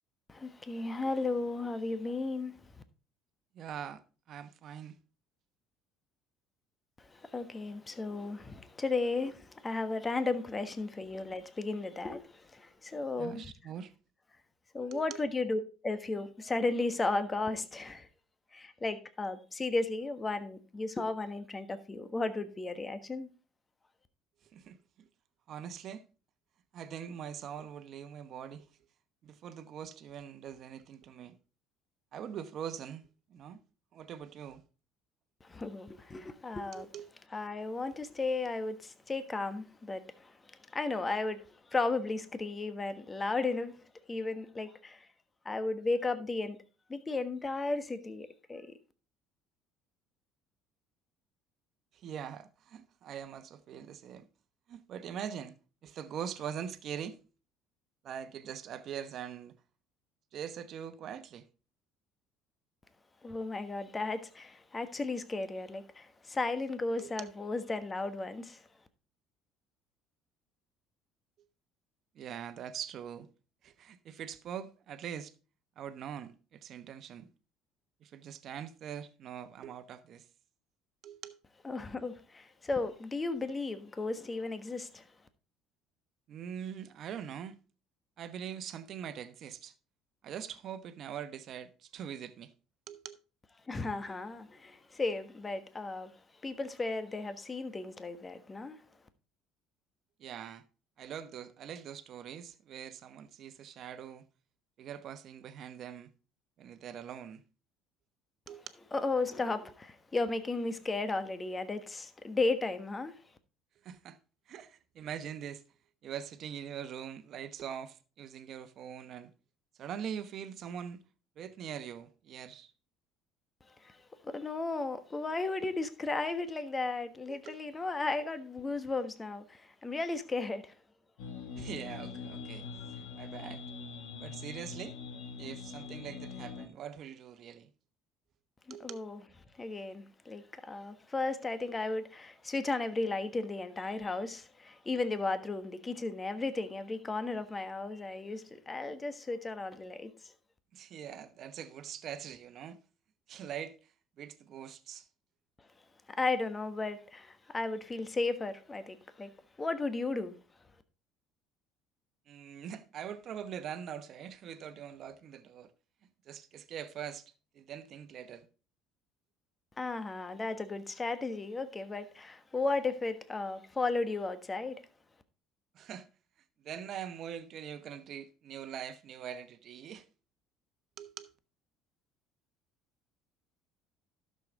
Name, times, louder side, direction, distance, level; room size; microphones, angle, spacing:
voice 1, 0.3-2.5 7.3-13.4 14.7-18.1 18.5-23.3 35.5-36.9 37.3-40.0 40.7-41.4 41.7-43.7 44.1-45.0 45.4-46.6 46.9-48.6 63.2-68.6 81.6-85.0 93.7-96.1 96.4-98.8 108.9-113.1 124.2-130.7 138.7-139.2 139.6-150.1 156.2-159.3 159.6-160.3 169.8-174.8, left 3 dB, 25° left, 1.3 m, -34 dB
voice 2, 3.5-4.0 4.3-5.0 13.2-13.9 14.9-15.2 24.5-25.1 25.5-26.1 26.7-28.7 29.2-31.4 32.1-33.6 33.9-34.6 36.7-37.1 51.9-54.3 54.7-57.2 58.0-59.5 60.3-61.5 67.0-67.3 72.1-73.3 73.6-75.3 75.8-77.3 78.0-80.2 81.0-81.4 86.3-87.6 88.2-89.7 90.2-92.5 92.9-93.2 100.2-100.6 101.0-104.3 104.8-106.1 106.6-107.4 108.5-108.6 113.8-114.2 114.5-115.6 116.0-119.3 119.8-121.0 121.4-122.7 127.3-127.6 131.6-133.6 134.2-135.0 135.4-137.7 138.7-139.0 150.7-152.8 153.3-153.9 154.2-155.1 162.3-165.7 166.3-168.5 175.7-176.1 176.6-180.0 181.0-181.3, right 8 dB, 55° right, 1.0 m, -43 dB
sound 1, 131.2-136.7, left 5 dB, 75° left, 1.7 m, -43 dB
12.0 x 6.7 x 3.8 m
hypercardioid pair, 70°, 0 cm